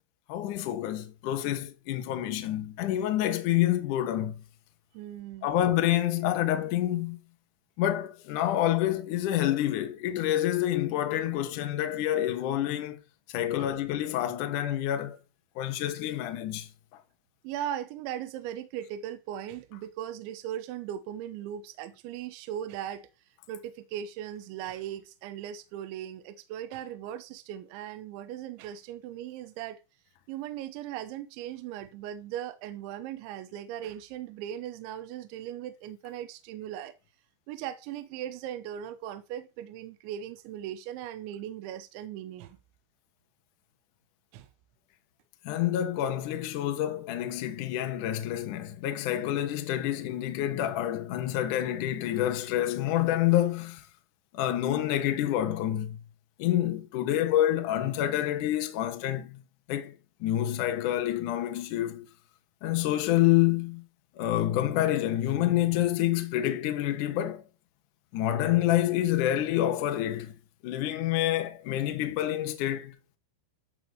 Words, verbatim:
how we focus, process information, and even the experience boredom. Hmm. Our brains are adapting, but now always is a healthy way. It raises the important question that we are evolving psychologically faster than we are consciously manage. Yeah, I think that is a very critical point because research on dopamine loops actually show that notifications, likes, endless scrolling exploit our reward system. And what is interesting to me is that human nature hasn't changed much, but the environment has. Like our ancient brain is now just dealing with infinite stimuli, which actually creates the internal conflict between craving simulation and needing rest and meaning. And the conflict shows up anxiety and restlessness. Like psychology studies indicate the un- uncertainty triggers stress more than the uh, known negative outcomes. In today world, uncertainty is constant, like news cycle, economic shift, and social uh, comparison. Human nature seeks predictability, but modern life is rarely offer it. Living may many people in state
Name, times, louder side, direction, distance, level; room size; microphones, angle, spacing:
voice 1, 0.3-4.4 5.4-7.2 7.8-13.0 13.3-15.2 15.6-17.0 45.4-53.9 54.3-56.0 56.4-59.4 59.7-62.1 62.6-63.8 64.2-67.4 68.1-70.3 70.6-73.2, left 12 dB, 85° left, 1.8 m, -28 dB
voice 2, 4.9-5.5 13.6-13.7 17.4-23.1 23.5-29.8 30.3-37.0 37.5-42.6 44.3-44.5, right 11 dB, 80° right, 3.0 m, -38 dB
13.0 x 4.9 x 6.8 m
omnidirectional pair, 5.8 m